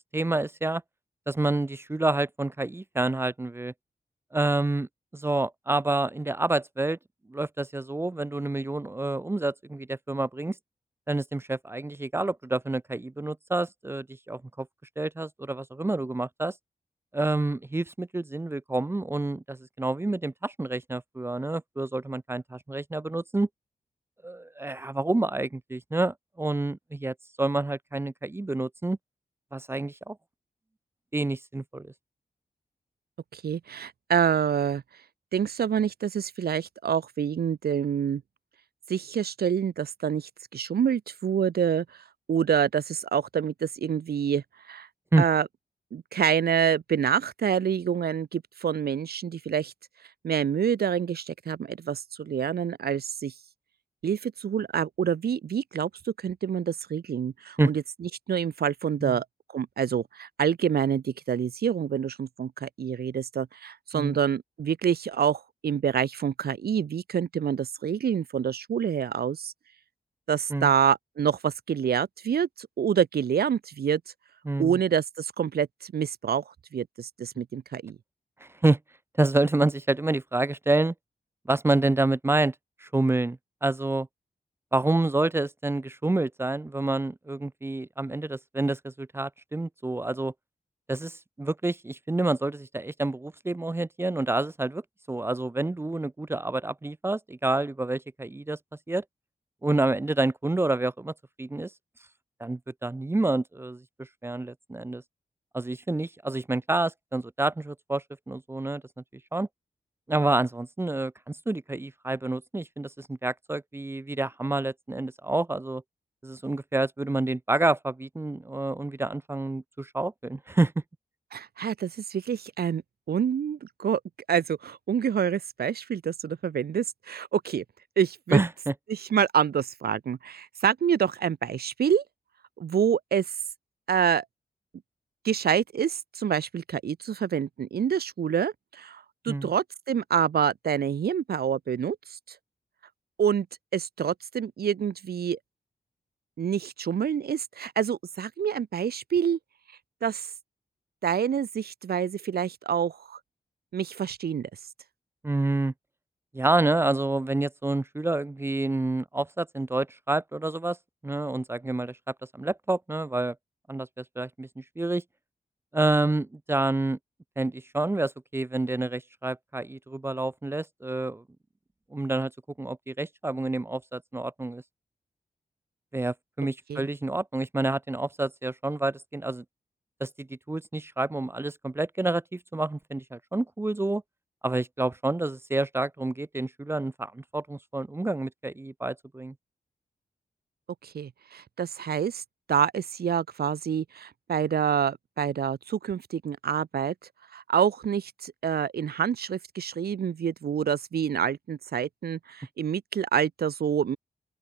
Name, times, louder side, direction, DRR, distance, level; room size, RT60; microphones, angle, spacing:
voice 1, 0.1-0.8 1.3-3.7 4.3-4.9 5.1-7.0 7.3-10.6 11.1-14.7 15.0-16.5 17.1-23.5 24.2-29.0 29.5-30.2 31.1-31.9 45.1-45.3 57.6-57.7 59.0-59.2 63.9-64.2 70.5-70.7 74.5-74.8 78.4-78.8 79.2-80.9 81.5-82.5 82.8-84.1 84.7-90.3 90.9-94.8 95.1-98.6 98.9-99.0 99.6-101.1 101.4-101.7 102.4-105.0 105.5-108.8 109.3-109.5 110.1-115.8 116.2-120.7 128.3-128.7 139.3-139.5 155.2-155.7 156.3-160.8 161.0-162.0 162.3-163.4 163.7-165.0 165.7-167.0 167.4-171.2 171.9-172.3 172.6-174.6 175.9-179.4 180.0-184.0 184.4-189.3, right 2 dB, 15° right, 0.5 m, -28 dB
voice 2, 33.3-34.8 35.3-38.2 38.9-41.8 42.3-44.9 45.2-45.4 45.9-49.7 50.2-53.3 54.0-59.2 59.5-69.5 70.3-74.0 74.6-78.0 121.3-122.8 123.1-124.0 124.3-127.6 128.0-128.4 128.9-132.0 132.6-133.3 133.9-134.2 135.2-142.2 143.2-143.5 143.7-145.4 146.4-149.4 150.0-150.3 151.0-153.2 153.7-154.5 176.7-176.9 190.8-192.2 192.5-196.9 197.3-204.0, right 8 dB, 75° right, 0.8 m, -27 dB
open air
wide cardioid pair, 180°, 16 cm